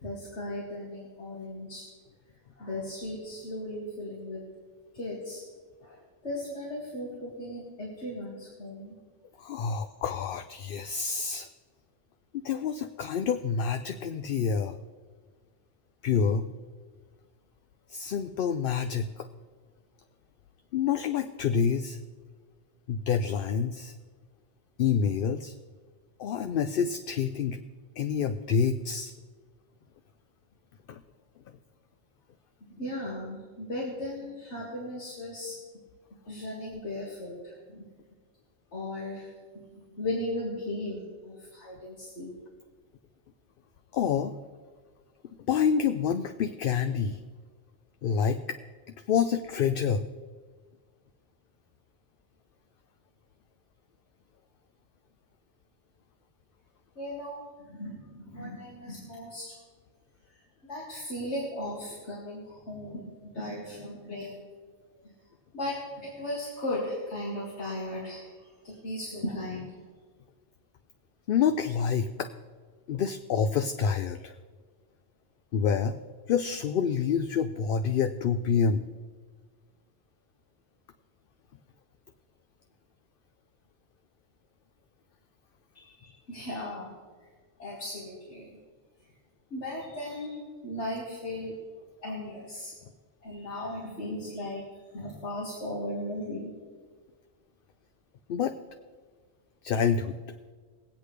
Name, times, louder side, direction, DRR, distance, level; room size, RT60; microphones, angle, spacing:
voice 1, 0.0-1.9 2.6-4.4 4.9-5.4 5.8-8.9 32.8-35.6 36.3-37.9 38.7-39.3 39.5-39.6 39.9-42.3 57.0-59.5 60.7-64.4 65.5-69.8 85.7-86.9 87.6-88.5 89.5-90.4 90.6-91.6 92.0-92.7 93.2-94.6 94.9-96.5, left 1 dB, 90° left, -5 dB, 2.5 m, -37 dB
voice 2, 9.4-11.5 12.4-14.8 16.0-16.5 17.9-19.3 20.7-22.0 22.9-23.9 24.8-25.5 26.2-27.6 28.0-29.1 30.9-31.0 43.9-44.3 45.5-47.2 48.0-48.6 49.1-50.0 71.3-72.3 72.9-74.3 75.5-76.0 76.3-78.8 98.3-98.5 99.6-100.2, left 6 dB, 60° left, 8 dB, 0.7 m, -27 dB
21.5 x 8.3 x 3.2 m, 1.5 s
omnidirectional pair, 1.1 m